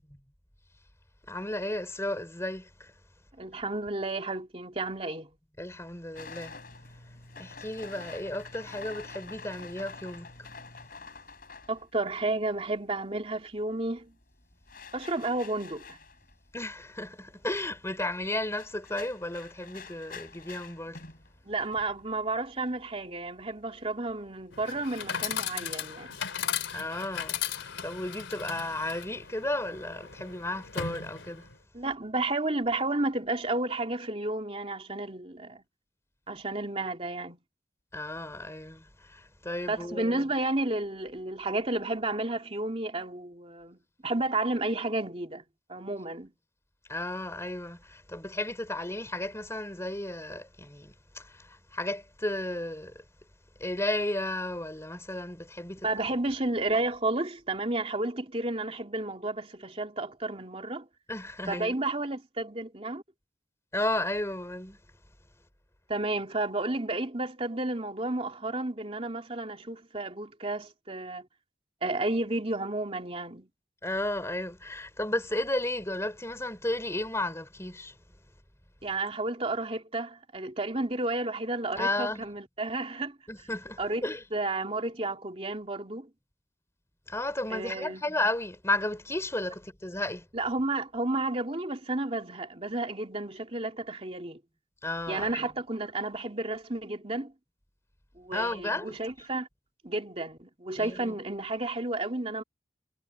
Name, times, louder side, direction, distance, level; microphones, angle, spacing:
voice 1, 1.3-2.9 5.6-6.6 7.4-10.5 16.5-21.0 26.7-31.5 37.9-40.2 46.9-52.9 53.6-55.9 61.1-61.7 63.7-64.8 73.8-77.9 81.8-82.2 83.3-84.2 87.1-90.2 94.8-95.5 98.3-99.0 100.8-101.1, left 1 dB, 15° left, 3.4 m, -33 dB
voice 2, 3.4-5.3 11.7-14.1 14.9-16.0 21.4-26.2 31.7-35.6 36.3-37.4 39.7-45.4 45.7-46.3 55.8-60.9 61.5-63.0 65.9-71.3 71.8-73.5 78.8-83.5 83.8-84.1 84.3-86.1 87.5-88.0 90.3-94.4 95.1-97.3 98.2-99.5 99.8-102.4, right 2 dB, 30° right, 3.0 m, -32 dB
sound 1, 6.2-12.9 13.1-24.7, left 4 dB, 50° left, 6.7 m, -48 dB
Chatter / Coin (dropping), 24.5-31.5, left 8 dB, 85° left, 3.4 m, -36 dB
head